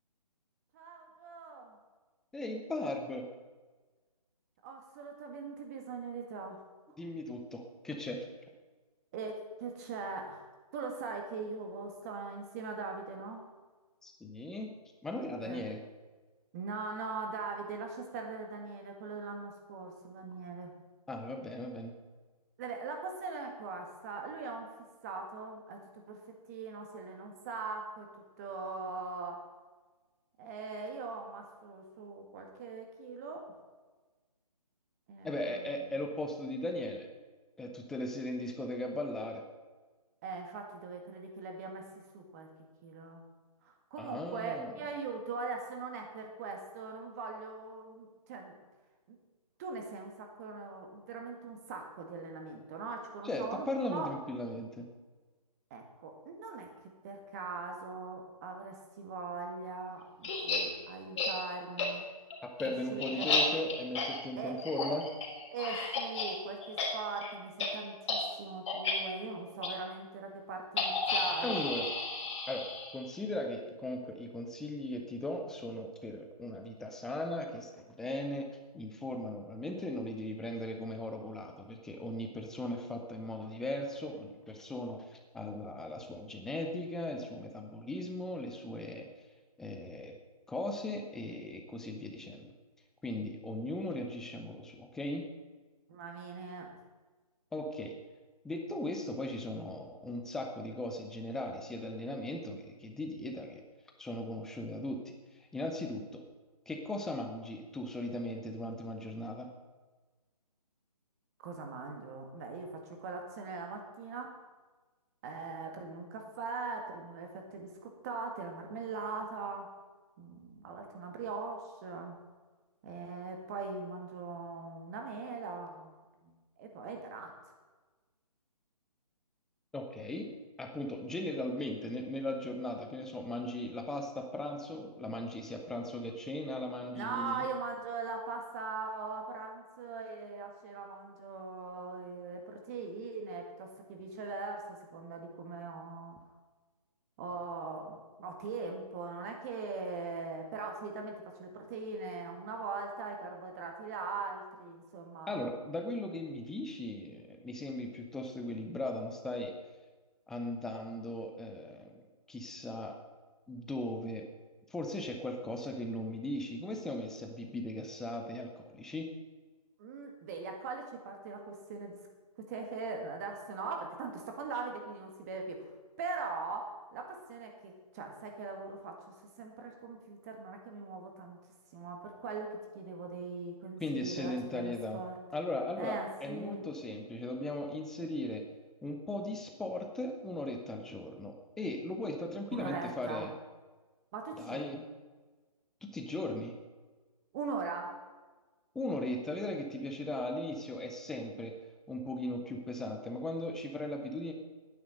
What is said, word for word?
Ehi, Barb, Ho assolutamente bisogno di te. dimmi tutto, che c'è? E che c'è? Tu lo sai che io sto insieme a Davide, no? Sì, ma non era Eh, Daniele. No, no, Davide, lascia perdere Daniele, quello dell'anno scorso, Daniele. Ah, va bene, va bene. Vabbè, la questione è questa, lui è un fissato, è tutto perfettino, si allena un sacco, è tutto... Eh, io ho messo su qualche chilo, E beh, è, è eh, l'opposto di Daniele. È tutte le sere in discoteca a ballare. Eh, infatti dove credi che li abbia messi su qualche chilo? Comunque, mi Ah, aiuto, adesso non è per questo, non voglio... Cioè, tu ne sei un sacco, veramente un sacco di allenamento, no? Ci certo, conosciamo un parlami po'. tranquillamente. Ecco, non è che per caso avresti voglia di aiutarmi A e perdere un po' di sì, peso e metterti un po' in eh, forma? eh sì, quel che sport mi sei tantissimo tu e io non so veramente da che parte iniziare. Allora, allora, considera che comunque i consigli che ti do sono per una vita sana, che stai bene, in forma normalmente non li devi prendere come oro colato, perché ogni persona è fatta in modo diverso, ogni persona ha la, ha la sua genetica, il suo metabolismo, le sue eh, cose e così via dicendo. Quindi ognuno reagisce a modo suo, ok? Ma viene... Ok, detto questo, poi ci sono un sacco di cose generali, sia di allenamento che, che di dieta, che sono conosciute da tutti. Innanzitutto, che cosa mangi tu solitamente durante una giornata? Cosa mangio? Beh, io faccio colazione la mattina, eh, prendo un caffè, prendo le fette biscottate, la marmellata, mm, a volte una brioche, e poi mangio una mela e poi pranzo. Ok, appunto, generalmente ne- nella giornata, che ne so, mangi la pasta a pranzo, la mangi sia a pranzo che a cena, la No, io mangi... mangio la pasta a pranzo e a cena mangio le proteine, piuttosto che viceversa, a seconda di come ho, ho- ho tempo. Non è che... Però solitamente faccio le proteine una volta, i carboidrati le altre, Allora, insomma. da quello che mi dici, eh, mi sembri piuttosto equilibrata, non stai andando eh, chissà dove. Forse c'è qualcosa che non mi dici. Come stiamo messi a bibite gassate e alcolici? Mm, vedi, a college parte la questione discoteche, adesso no, perché tanto sto con Davide, quindi non si beve più. Però la questione è che, cioè, sai che lavoro faccio? Sto sempre al computer, non è che mi muovo tantissimo, per quello che ti chiedevo dei Quindi è consigli verso dello sedentarietà. sport. Allora, Eh allora, è molto sì, semplice, dobbiamo inserire un po' di sport un'oretta al giorno e lo puoi tranquillamente fare, un'oretta. Ma tu ci dai, sei? tutti i giorni. Un'ora? Un'oretta, vedrai che ti piacerà. All'inizio è sempre un pochino più pesante, ma quando ci farai l'abitudine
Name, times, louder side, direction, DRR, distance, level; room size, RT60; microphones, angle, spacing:
voice 1, 0.7-1.8 4.6-6.6 9.1-10.5 10.7-13.4 15.5-15.6 16.5-20.7 22.6-28.1 28.4-29.4 30.4-33.4 35.1-35.9 40.2-41.9 42.1-42.5 42.8-43.2 43.6-48.6 49.1-49.2 49.6-54.1 55.7-56.7 57.0-62.0 62.6-63.5 64.4-64.6 65.5-71.6 95.9-96.7 111.4-114.3 115.2-119.7 120.2-122.2 122.8-125.9 126.2-127.3 136.9-146.2 147.2-155.5 169.8-172.0 172.4-175.6 176.0-179.0 179.4-181.4 181.7-185.2 185.8-186.7 192.5-193.3 194.1-194.9 197.3-198.0, right 4 dB, 25° right, 3 dB, 2.0 m, -41 dB
voice 2, 2.3-3.3 7.0-8.2 14.0-14.7 15.0-15.8 21.1-22.0 35.2-37.1 37.6-39.4 44.0-44.7 53.2-54.9 62.4-65.1 71.4-71.9 72.5-72.6 72.9-78.5 78.7-85.0 85.3-89.1 89.6-90.1 90.5-92.5 93.0-95.3 97.5-97.9 98.4-103.6 104.0-105.1 105.5-106.2 106.7-109.5 129.7-130.3 130.6-137.4 155.3-159.5 160.3-162.0 162.3-162.9 163.5-164.3 164.7-169.1 183.8-185.0 185.3-188.4 188.8-193.3 194.4-194.8 195.8-196.6 198.7-201.5 201.9-204.3, left 1 dB, ahead, 3 dB, 0.5 m, -38 dB
sound 1, 60.2-60.6 61.2-61.3 61.8-61.9 62.3-66.3 66.6-66.9 67.1-67.3 67.6-67.7 68.0-68.2 68.7-68.9 69.6-69.7 70.8-73.1, left 4 dB, 45° left, 3.7 m, -33 dB
10.5 x 9.9 x 7.7 m, 1.3 s
hypercardioid pair, 155°, 20 cm